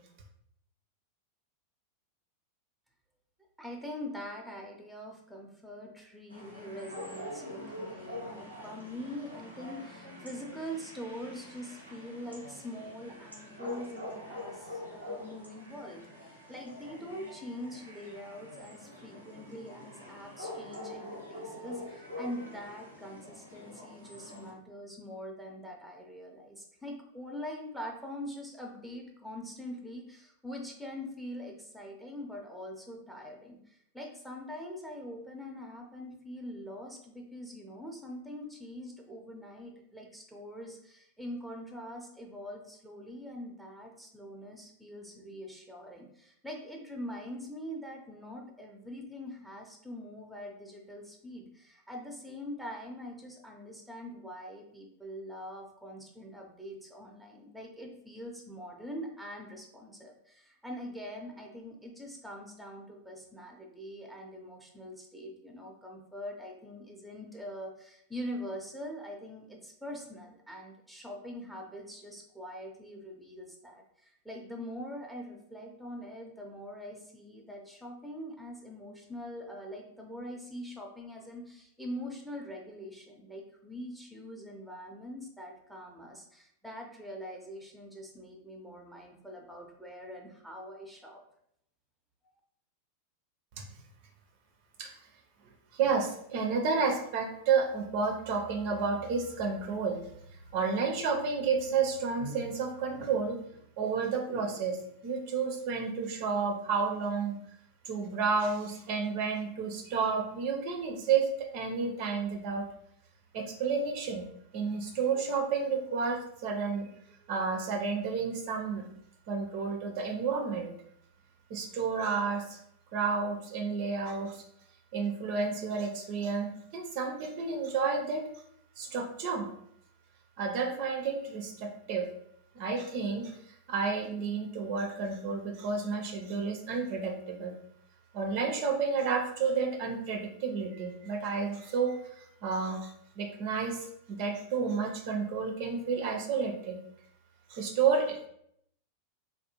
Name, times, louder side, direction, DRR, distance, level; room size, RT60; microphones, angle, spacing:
voice 1, 3.6-91.2, equal, ahead, 1 dB, 0.6 m, -43 dB
sound 1, 6.3-24.5, left 1 dB, 90° right, 0.7 m, -45 dB
voice 2, 95.7-100.0 100.5-103.4 103.8-104.8 105.0-107.4 107.8-112.7 113.3-114.2 114.5-116.9 117.3-118.9 119.3-120.7 121.5-122.6 122.9-124.4 124.9-128.2 128.8-129.5 130.4-132.1 132.5-137.5 138.1-142.9 143.2-146.8 147.5-148.3, right 5 dB, 45° right, 2 dB, 0.5 m, -31 dB
3.4 x 2.3 x 2.8 m, 0.71 s
figure-of-eight pair, 90°, 0 cm